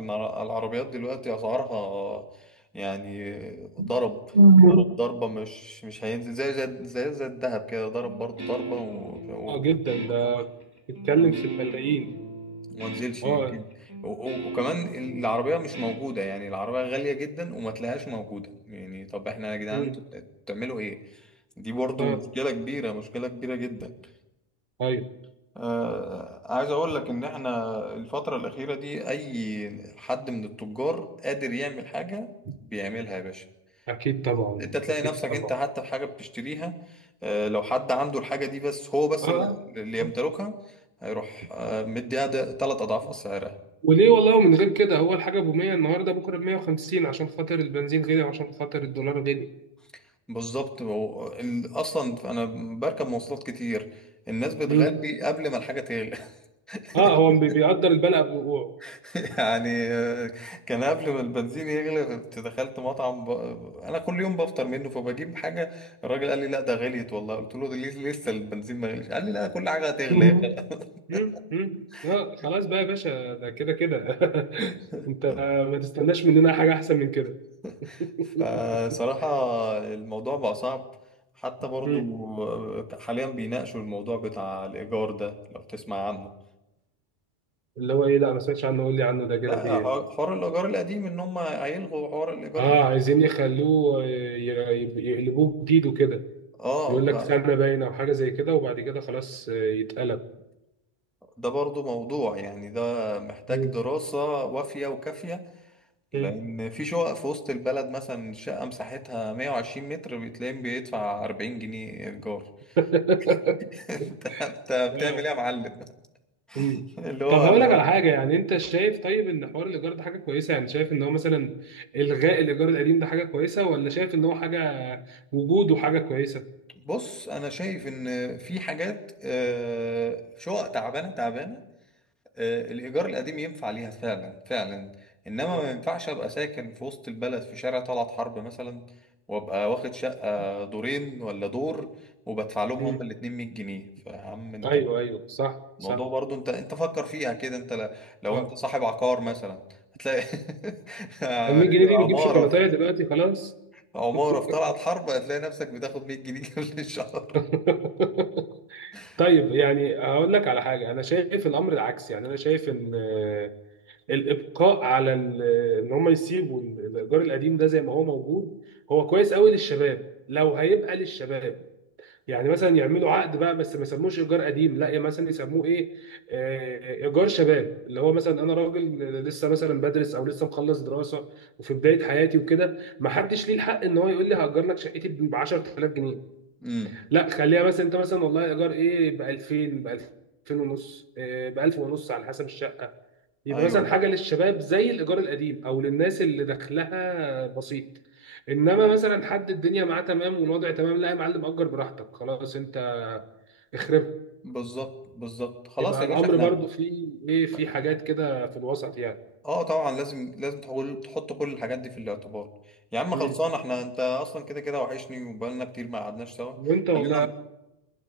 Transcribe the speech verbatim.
الع- العربيات دلوقتي اسعارها يعني ضرب ضرب مم. ضربة، مش مش هينزل زي زي زي زي الذهب كده، ضرب برضه ضربة و... اه و... جدا ده، وما بتتكلم في الملايين. وما نزلش اه يمكن. و... و... وكمان العربية مش موجودة، يعني العربية غالية جدا وما تلاقيهاش موجودة. يعني طب احنا يا جدعان انتوا مم. بتعملوا ايه؟ دي برضه اه مشكلة كبيرة، مشكلة كبيرة جدا. ايوه. آه عايز اقول لك ان احنا الفترة الأخيرة دي اي حد من التجار قادر يعمل حاجة بيعملها يا باشا. اكيد طبعا، انت تلاقي اكيد نفسك انت طبعا. حتى في حاجة بتشتريها، آه لو حد عنده الحاجة دي بس هو بس اللي اه اللي يمتلكها، هيروح آه مديها ثلاث اضعاف سعرها. وليه والله؟ ومن غير كده هو الحاجه ب مية النهارده، بكره ب مية وخمسين، عشان خاطر البنزين غلي وعشان خاطر الدولار غلي. بالظبط. هو ال- اصلا انا بركب مواصلات كتير، الناس مم. بتغلي قبل ما الحاجة تغلى. اه هو بي- بيقدر البلع بوقوعه. يعني آه، كان قبل ما البنزين يغلى كنت دخلت مطعم ب... انا كل يوم بفطر منه فبجيب حاجه، الراجل قال لي لا ده غليت والله. قلت له ده ليه- لسه البنزين ما غليش؟ قال لي لا كل حاجه هتغلى. مم. مم. مم. اه خلاص بقى يا باشا، ده كده كده. انت ما تستناش مننا حاجه احسن من كده. فصراحه الموضوع بقى صعب. حتى برضو مم. حاليا بيناقشوا الموضوع بتاع الايجار ده لو تسمع عنه. اللي هو ايه؟ لا ما سمعتش عنه، قول لي عنه، ده كده لا، فيه ايه؟ حوار الايجار القديم ان هم هيلغوا حوار الايجار اه القديم. عايزين يخلوه ي- ي- يقلبوه جديد وكده. اه. بيقول لك سنه باينه او حاجه زي كده، وبعد كده خلاص يتقلب. ده برضو موضوع يعني ده محتاج مم. دراسة وافية وكافية. مم. لأن في شقق في وسط البلد مثلا شقة مساحتها مية وعشرين متر بتلاقيه بيدفع أربعين جنيه إيجار. أنت أنت بتعمل إيه آه. يا معلم؟ مم. اللي طب هو هقول لك على ال- حاجه، يعني انت شايف طيب ان حوار الايجار ده حاجه كويسه؟ يعني شايف ان هو مثلا الغاء الايجار القديم ده حاجه كويسه، ولا شايف ان هو حاجه وجوده حاجه كويسه؟ بص أنا شايف إن في حاجات آه، شقق تعبانة تعبانة، آه، الإيجار القديم ينفع ليها فعلا فعلا. إنما ما ينفعش أبقى ساكن في وسط البلد في شارع طلعت حرب مثلا، وأبقى واخد شقة دورين ولا دور وبدفع لهم هما مم. الاتنين مية جنيه. فيا عم أنت ايوه ايوه صح الموضوع صح. برضو، أنت أنت فكر فيها كده. أنت ل- لو أنت اه صاحب عقار مثلا هتلاقي ال مية جنيه دي بتجيب عمارة شوكولاته في دلوقتي خلاص. عمارة في طلعت حرب هتلاقي نفسك بتاخد مية جنيه كل شهر. طيب يعني هقول لك على حاجه، انا شايف الامر العكس. يعني انا شايف ان آه، الابقاء على ال- ان هم يسيبوا ال- الايجار القديم ده زي ما هو موجود، هو كويس قوي للشباب لو هيبقى للشباب. يعني مثلا يعملوا عقد بقى، بس ما يسموش ايجار قديم، لا، يا مثلا يسموه ايه، آه، ايجار شباب. اللي هو مثلا انا راجل لسه مثلا بدرس او لسه مخلص دراسه وفي بدايه حياتي وكده، ما حدش ليه الحق ان هو يقول لي هاجر لك شقتي ب عشرة آلاف جنيه. امم. لا خليها مثلا انت مثلا والله ايجار ايه ب ألفين، ب ألفين ونص، ب ألف ونص على حسب الشقه. يبقى مثلا ايوه. حاجه للشباب زي الايجار القديم، او للناس اللي دخلها بسيط. انما مثلا حد الدنيا معاه تمام والوضع تمام، لا يا معلم اجر براحتك خلاص، انت اخرب. بالظبط بالظبط خلاص يبقى يا باشا الامر احنا. برضو في ايه، في حاجات كده في الوسط يعني. اه طبعا لازم لازم تحول تحط كل الحاجات دي في الاعتبار. يا عم مم. خلصان، احنا انت اصلا كده كده وحشني وبقالنا كتير ما قعدناش سوا. وانت خلينا والله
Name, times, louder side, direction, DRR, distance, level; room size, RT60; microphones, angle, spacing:
voice 1, 0.0-2.2 2.7-4.2 5.0-9.6 10.2-10.4 11.1-11.4 12.7-13.6 14.0-21.0 21.6-23.9 25.6-32.3 32.6-33.4 34.6-36.8 37.2-40.6 41.0-43.5 50.3-54.0 54.3-56.3 56.7-57.1 58.8-70.6 71.1-71.2 71.9-72.2 74.6-75.4 77.6-78.0 78.4-80.8 81.4-86.3 89.4-92.8 96.6-97.3 101.4-105.4 106.1-112.4 112.7-112.8 113.9-115.8 116.5-117.8 126.8-131.6 132.4-134.9 135.3-138.8 139.3-141.9 142.3-144.7 145.8-149.6 150.0-152.5 153.9-157.2 158.9-159.2 186.6-186.9 193.5-193.8 204.4-206.5 209.4-212.5 212.9-216.6 216.9-217.3, equal, ahead, 4 dB, 2.4 m, -30 dB
voice 2, 4.3-4.9 9.5-10.5 11.0-12.1 13.2-13.6 19.7-20.0 22.0-22.2 24.8-25.1 33.9-34.7 35.3-35.5 39.2-39.6 40.0-40.1 43.8-49.5 54.7-54.9 56.9-58.7 70.1-70.6 71.1-74.7 75.1-77.3 78.0-78.5 81.8-82.1 87.8-89.9 92.6-96.2 96.9-100.2 103.5-103.7 106.1-106.3 112.8-113.6 114.0-114.4 114.9-115.2 116.5-116.8 117.3-126.4 135.5-135.6 142.8-143.0 144.6-145.6 145.9-146.0 148.3-148.5 151.4-153.5 154.3-154.4 157.3-163.5 164.1-168.5 168.9-170.0 170.3-171.6 172.0-181.3 181.6-186.2 187.1-190.1 190.5-192.9 193.5-197.9 198.2-203.2 203.7-204.1 205.8-209.2 213.1-213.3 216.6-217.3, right 5 dB, 50° right, 12 dB, 1.3 m, -23 dB
Guitar, 8.0-16.7, right 3 dB, 20° right, 3.3 m, -37 dB
28.0 x 12.0 x 9.9 m, 0.94 s
omnidirectional pair, 1.0 m